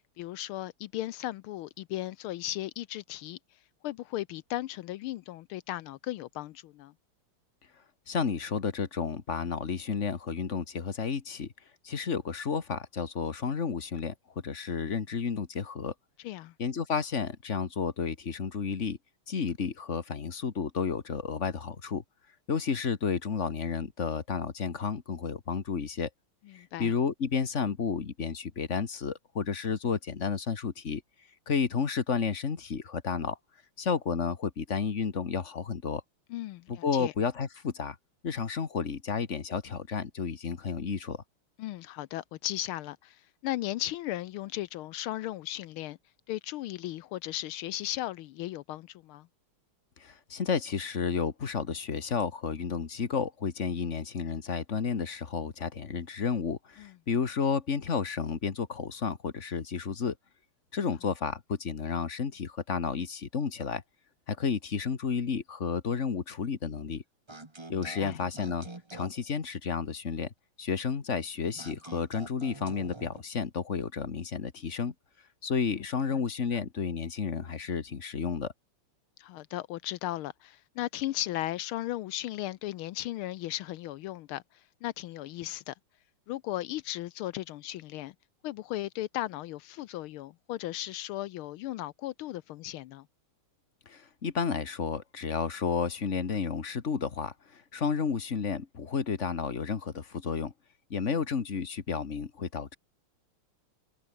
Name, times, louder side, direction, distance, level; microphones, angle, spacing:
voice 1, 0.2-3.4 3.8-6.9 16.2-16.5 26.5-26.9 36.3-37.1 41.6-46.0 46.3-49.3 56.8-56.9 68.0-68.2 75.7-75.8 76.1-76.2 79.2-84.4 84.8-85.7 86.3-88.1 88.4-93.1, left 15 dB, 75° left, 1.4 m, -36 dB
voice 2, 8.1-11.5 11.8-14.2 14.4-15.9 16.6-19.0 19.3-22.0 22.5-26.1 26.5-31.0 31.5-33.4 33.8-36.0 36.7-38.0 38.2-41.2 50.0-60.2 60.7-63.8 64.3-67.0 67.7-70.3 70.6-74.9 75.4-78.5 93.9-100.5 100.9-102.8, left 6 dB, 35° left, 1.6 m, -31 dB
sound 1, 67.3-69.2 71.5-73.2, right 2 dB, 15° right, 1.4 m, -46 dB
omnidirectional pair, 2.4 m